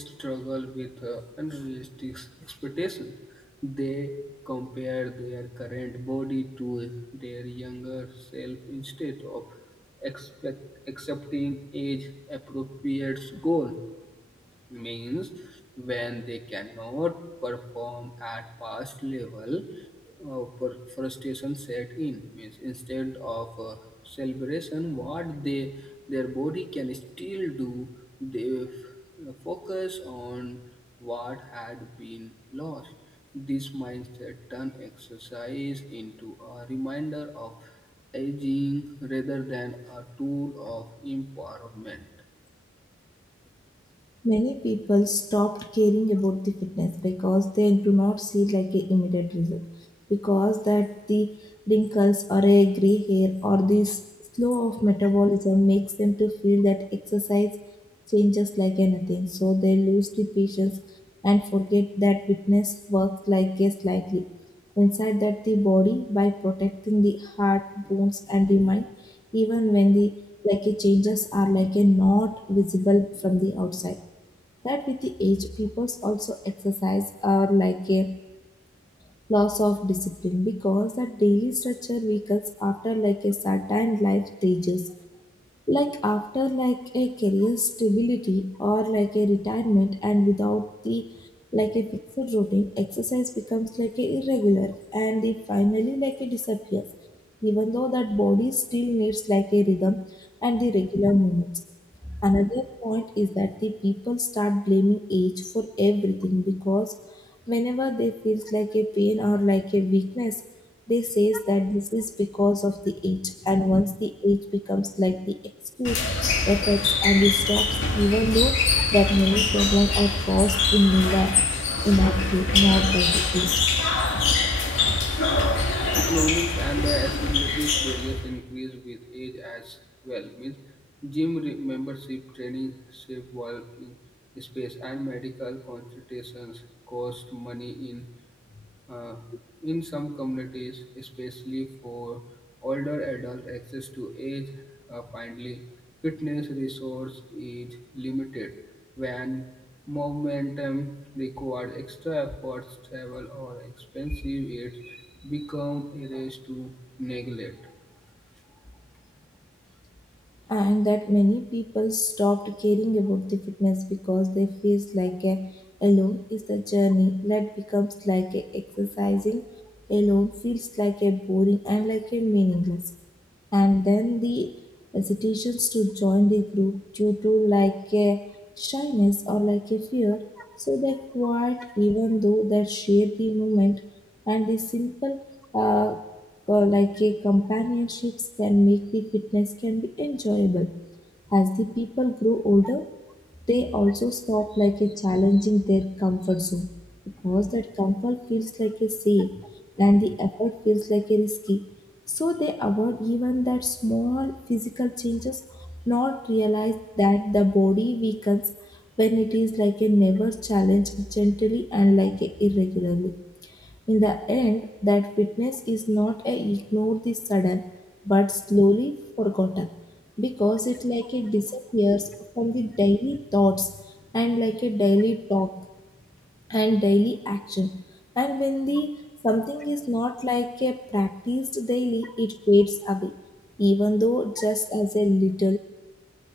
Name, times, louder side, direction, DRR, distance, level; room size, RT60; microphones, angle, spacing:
voice 1, 0.0-4.2 4.5-9.4 10.0-10.6 10.9-13.8 14.7-23.8 24.0-27.9 28.2-30.6 31.0-32.9 33.3-37.7 38.1-42.1 100.5-100.7 102.0-102.4 125.7-129.8 130.0-130.6 131.0-133.9 134.3-138.1 138.9-139.2 139.6-142.2 142.6-144.6 144.9-145.6 146.0-148.6 149.0-149.5 149.9-157.6 194.6-194.7 197.1-197.3 222.6-222.7 232.0-232.1, equal, 5° left, 3 dB, 2.3 m, -33 dB
voice 2, 44.2-49.7 50.1-51.4 51.7-54.0 54.4-57.6 58.1-60.8 61.2-64.3 64.8-70.1 70.4-74.0 74.6-78.2 79.3-84.9 85.7-96.9 97.4-101.6 102.2-107.0 107.5-110.4 110.9-115.4 115.8-116.0 116.5-118.6 118.9-121.5 121.8-123.6 160.5-169.4 169.9-172.8 173.5-174.5 174.9-178.3 178.6-180.3 180.6-183.8 184.3-185.3 185.5-186.0 186.5-190.8 191.3-192.9 193.5-196.7 197.2-199.4 199.8-201.7 202.1-205.4 205.9-217.7 218.0-219.7 220.2-223.7 224.1-225.7 226.5-227.8 228.2-233.1 233.6-235.6, left 1 dB, 20° left, 6 dB, 1.0 m, -23 dB
sound 1, 115.8-128.3, left 4 dB, 65° left, 2.6 m, -24 dB
24.0 x 23.5 x 8.9 m, 1.2 s
head